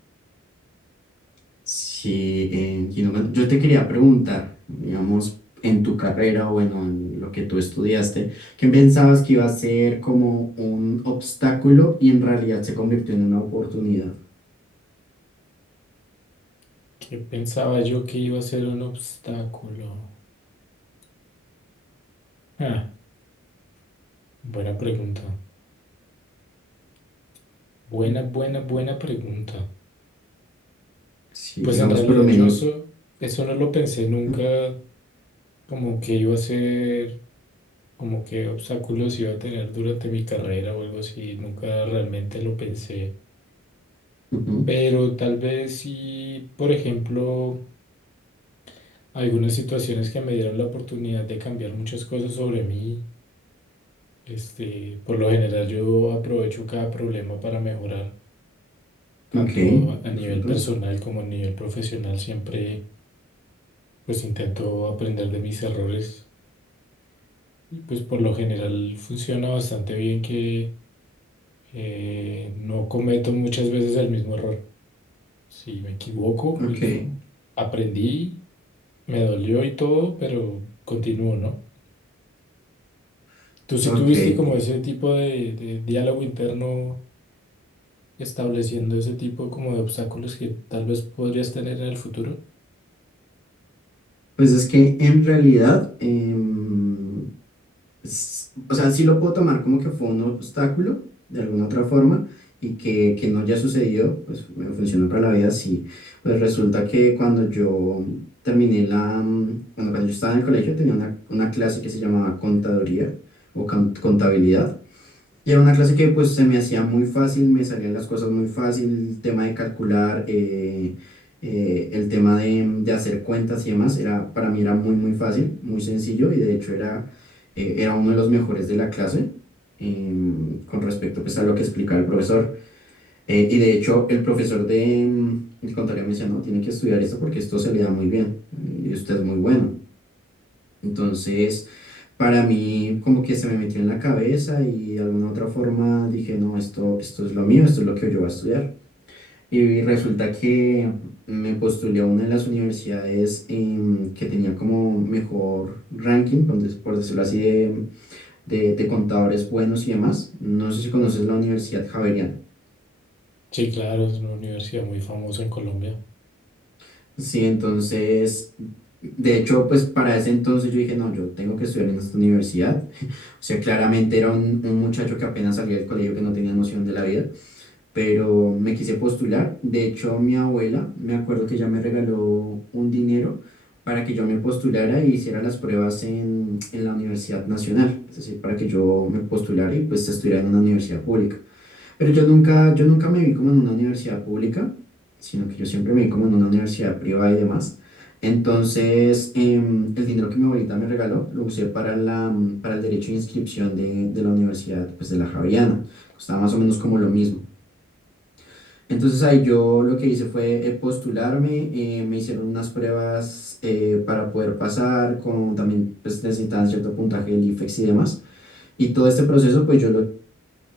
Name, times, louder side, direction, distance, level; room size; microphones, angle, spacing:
voice 1, 1.7-4.5 4.8-5.3 5.6-14.1 31.3-32.5 44.3-44.7 59.3-59.9 60.4-60.5 76.6-77.1 83.8-84.5 94.4-97.3 98.0-98.4 98.7-101.0 101.3-102.2 102.6-108.2 108.4-113.1 113.5-114.7 115.5-120.9 121.4-127.0 127.6-129.3 129.8-132.5 133.3-135.4 135.6-139.7 140.8-148.7 149.1-149.3 149.5-151.0 151.3-157.8 158.1-162.3 167.2-168.7 169.2-177.3 177.5-177.7 177.9-183.3 183.9-191.3 191.6-194.7 195.2-197.7 197.9-207.4 208.5-208.6 208.9-218.1 218.4-220.0, equal, 55° left, 1.5 m, -20 dB
voice 2, 17.1-20.1 22.6-22.9 24.4-25.4 27.9-29.7 31.6-32.8 33.2-34.8 35.7-37.2 38.0-43.1 44.7-47.6 48.7-48.8 49.1-53.0 54.3-58.1 59.3-62.8 64.1-66.2 67.7-70.7 71.7-74.6 75.5-76.8 77.6-78.4 79.1-81.6 83.7-87.0 88.2-92.4 163.5-166.0, left 1 dB, 35° left, 0.4 m, -24 dB
3.8 x 2.2 x 2.4 m
head